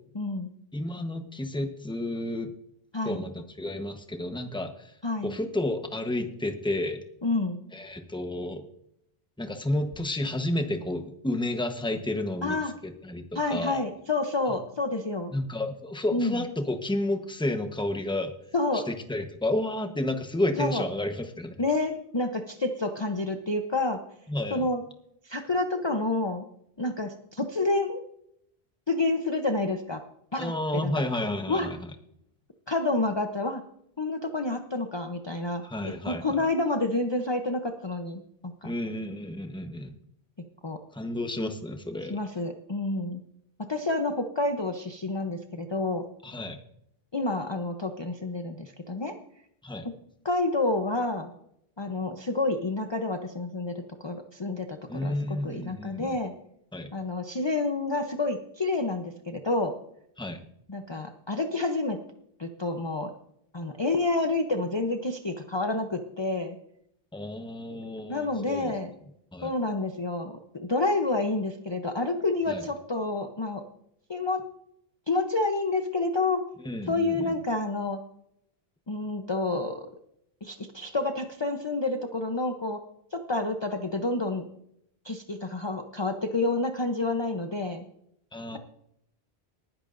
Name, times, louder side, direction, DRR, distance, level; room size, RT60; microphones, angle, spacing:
voice 1, 0.1-0.5 2.9-3.2 5.0-5.3 7.2-7.6 12.4-12.7 13.3-15.3 16.1-16.4 18.5-18.8 20.6-20.8 21.6-24.0 24.5-24.8 25.2-26.4 26.8-28.0 28.9-30.0 30.3-30.5 30.8-30.9 31.5-31.7 32.7-33.6 34.0-38.7 40.6-40.8 42.1-43.2 43.7-46.1 47.1-49.2 50.2-51.3 51.8-55.1 55.4-56.3 56.9-59.7 60.7-62.0 62.4-63.1 63.5-66.6 68.1-69.0 69.4-73.6 74.1-74.4 75.1-76.4 76.9-78.0 78.9-79.9 80.4-82.8 83.1-84.4 85.0-87.9, left 2 dB, 30° left, 5 dB, 0.8 m, -29 dB
voice 2, 0.7-2.5 3.0-4.9 5.2-7.0 7.7-8.6 9.4-13.8 15.3-18.3 18.7-21.5 24.3-24.7 30.4-31.8 35.6-36.2 38.6-40.0 40.9-42.2 46.2-46.6 49.6-49.9 54.9-56.2 56.7-56.9 60.2-60.5 67.1-68.7 69.3-69.5 72.5-72.6 76.6-77.3 88.3-88.6, left 1 dB, 5° left, 6 dB, 1.0 m, -31 dB
20.0 x 10.5 x 2.6 m, 0.73 s
omnidirectional pair, 1.1 m